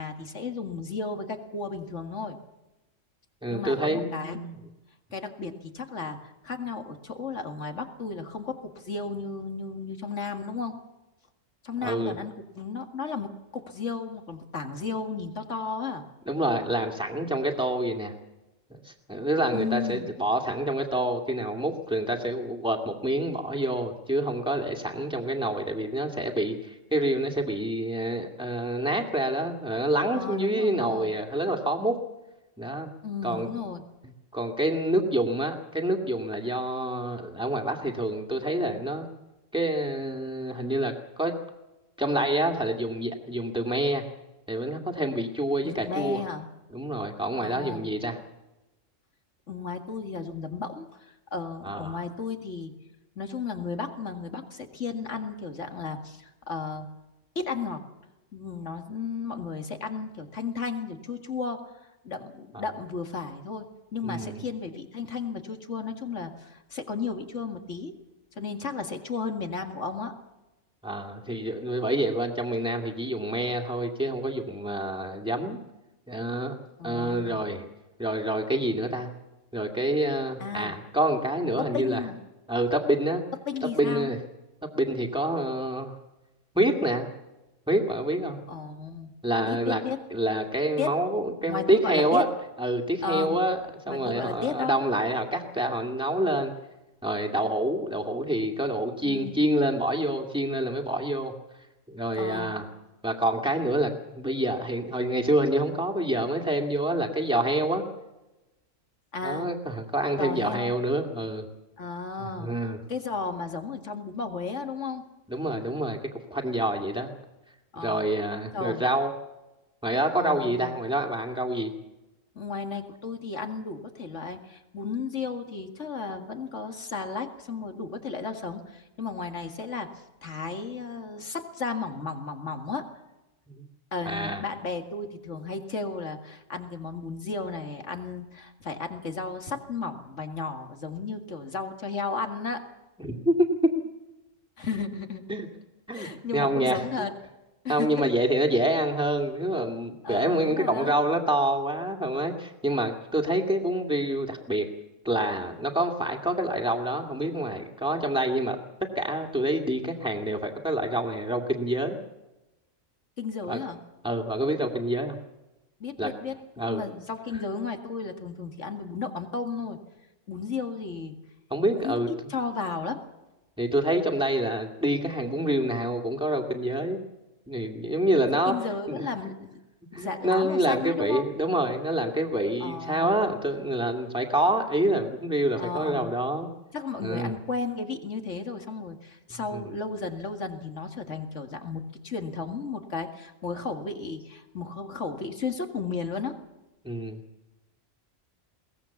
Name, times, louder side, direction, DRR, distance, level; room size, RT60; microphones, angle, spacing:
voice 1, 0.0-2.4 3.5-4.4 5.1-10.8 11.6-16.0 19.5-20.1 30.1-31.1 33.0-33.8 45.6-46.5 47.4-48.0 49.5-52.7 53.2-56.9 57.4-57.8 58.3-61.6 62.0-67.9 68.4-70.1 76.8-77.4 80.4-80.8 81.6-82.2 83.5-84.1 88.5-89.1 89.4-90.0 90.8-91.0 91.5-92.2 93.0-93.4 93.9-94.8 99.0-99.4 102.2-102.6 109.1-109.5 110.2-110.7 111.8-112.5 112.9-115.1 117.7-118.1 118.5-118.9 120.2-120.8 122.4-129.9 130.2-132.9 133.9-142.6 144.6-145.2 145.9-147.1 147.6-148.1 150.0-150.9 163.2-163.8 165.8-166.4 166.6-169.8 170.3-171.1 171.8-172.0 172.3-173.0 178.5-179.6 179.9-181.3 182.6-183.2 185.6-186.2 186.7-196.4, left 5 dB, 65° left, 5 dB, 2.2 m, -34 dB
voice 2, 3.4-4.6 11.8-12.1 16.3-18.1 18.9-32.0 32.6-32.9 33.2-33.5 34.3-39.1 39.5-41.3 42.0-44.0 44.5-46.2 46.7-48.2 51.6-52.0 62.5-62.6 64.0-64.4 70.8-75.6 76.1-76.5 76.8-77.6 78.0-79.1 79.5-82.0 82.5-83.2 83.8-84.2 84.8-86.0 86.6-87.1 87.7-88.4 89.2-89.8 90.1-92.3 92.6-93.6 93.9-96.5 97.0-101.3 101.9-102.6 103.0-107.8 109.2-111.5 112.2-112.8 115.3-116.0 116.3-117.1 117.8-119.1 119.8-121.7 133.5-133.6 134.1-134.4 143.0-143.4 145.3-145.5 145.9-146.1 146.3-147.1 147.7-154.7 155.0-158.6 158.9-162.0 163.4-163.6 164.0-165.2 166.0-166.1 166.6-166.8 171.5-172.1 173.6-177.0 177.5-178.5 178.9-179.0 179.9-186.5 187.0-187.3 189.5-189.7 196.8-197.2, right 1 dB, 5° right, 3 dB, 2.2 m, -27 dB
22.0 x 18.5 x 7.2 m, 1.0 s
omnidirectional pair, 1.3 m